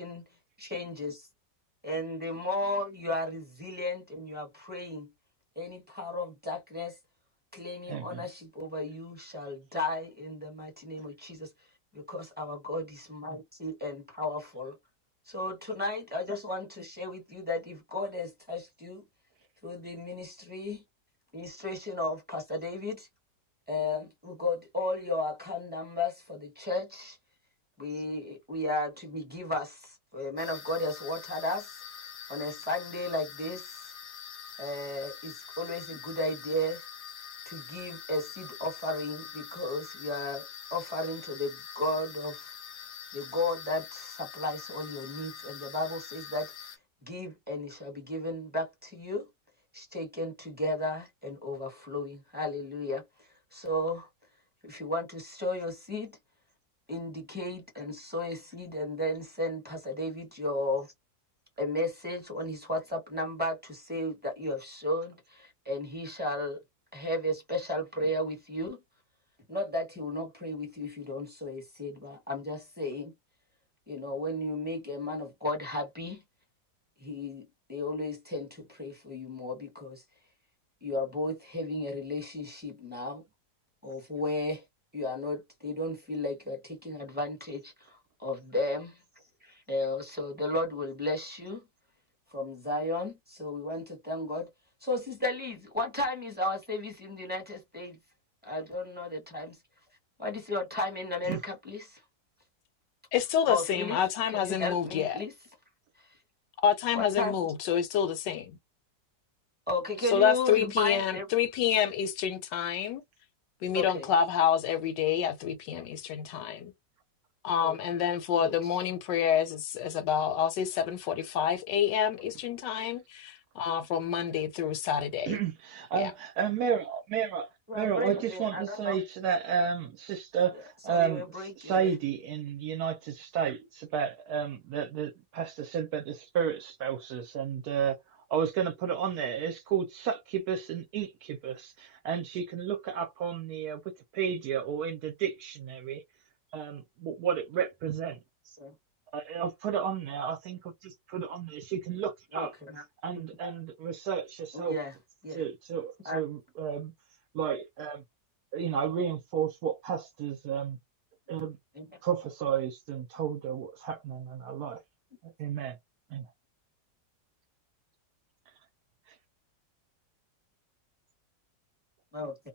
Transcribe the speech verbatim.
changes. And the more you are resilient and you are praying, any power of darkness claiming mm-hmm. ownership over you shall die in the mighty name of Jesus, because our God is mighty and powerful. So tonight, I just want to share with you that if God has touched you through the ministry, ministration of Pastor David, um, we got all your account numbers for the church. We we are to be givers. The man of God has watered us on a Sunday like this. Uh, it's always a good idea to give a seed offering, because we are offering to the God of the God that supplies all your needs. And the Bible says that give and it shall be given back to you, shaken together and overflowing. Hallelujah. So if you want to sow your seed, indicate and sow a seed, and then send Pastor David your a message on his WhatsApp number to say that you have sown, and he shall have a special prayer with you. Not that he will not pray with you if you don't sow a seed, but I'm just saying, you know, when you make a man of God happy, he they always tend to pray for you more, because you are both having a relationship now of where you are not, they don't feel like you are taking advantage of them. Uh, so the Lord will bless you from Zion. So we want to thank God. So Sister Liz, what time is our service in the United States? I don't know the times. What is your time in America, please? It's still the oh, same. Please? Our time Can hasn't moved me, yet. Please? Our time what hasn't time? moved, so it's still the same. Okay. Can so that's three p.m. three p.m. Eastern time. We meet okay. on Clubhouse every day at three p.m. Eastern time. Um, and then for the morning prayers, it's, it's about, I'll say seven forty-five a.m. Eastern time, uh, from Monday through Saturday. yeah. Uh, uh, Mira, Mira, Mira, I just want to say to that um, sister um, Sadie in the United States about um, that the pastor said about the spirit spouses, and uh, I was going to put it on there. It's called succubus and incubus, and she can look it up on the uh, Wikipedia or in the dictionary. Um, what it represents. So uh, I've put it on there. I think I've just put it on there. So you can look it up okay. and and research yourself yeah, yeah. to to, to um, like um, you know, reinforce what pastors um, um prophesied and told her what's happening in her life. Amen. Amen. Okay.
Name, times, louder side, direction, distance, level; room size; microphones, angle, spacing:
voice 1, 0.6-1.2 1.8-5.1 5.6-6.9 7.5-11.5 11.9-14.8 15.3-19.0 19.6-20.8 21.3-23.1 23.7-27.2 27.8-31.7 32.3-33.9 34.6-36.8 37.5-42.5 43.1-46.5 47.0-49.3 49.7-53.0 53.5-54.1 54.6-56.1 56.9-60.9 61.6-66.6 66.9-68.8 69.5-73.1 73.9-76.2 77.0-80.0 80.8-83.2 83.8-84.6 84.9-89.0 89.4-91.6 92.3-94.5 94.8-98.0 98.4-99.6 100.2-102.0 103.5-104.0 104.3-105.3 106.9-107.3 109.7-111.3 113.7-114.1 117.6-117.8 118.4-118.8 127.7-129.0 130.9-131.9 148.6-148.7 152.3-152.8 153.1-153.2 154.5-154.9 155.2-155.5 156.0-156.2 161.7-161.9 172.1-172.3, left 2 dB, 5° right, 0.8 m, -34 dB
voice 2, 7.9-8.2 101.3-101.4 125.3-127.5 127.7-138.0 138.3-146.0 146.5-148.2 149.1-152.5 153.0-154.8 155.3-156.9 157.3-158.0 158.5-160.8 161.3-161.6 162.0-164.8 165.2-165.8 166.1-166.3, right 7 dB, 70° right, 1.0 m, -32 dB
sound 1, 30.4-46.8, left 8 dB, 65° left, 0.7 m, -45 dB
voice 3, 103.1-105.2 106.6-108.6 110.1-113.0 113.6-116.7 117.4-125.4 126.0-126.1, left 8 dB, 85° left, 1.3 m, -28 dB
2.8 x 2.2 x 2.6 m
omnidirectional pair, 1.9 m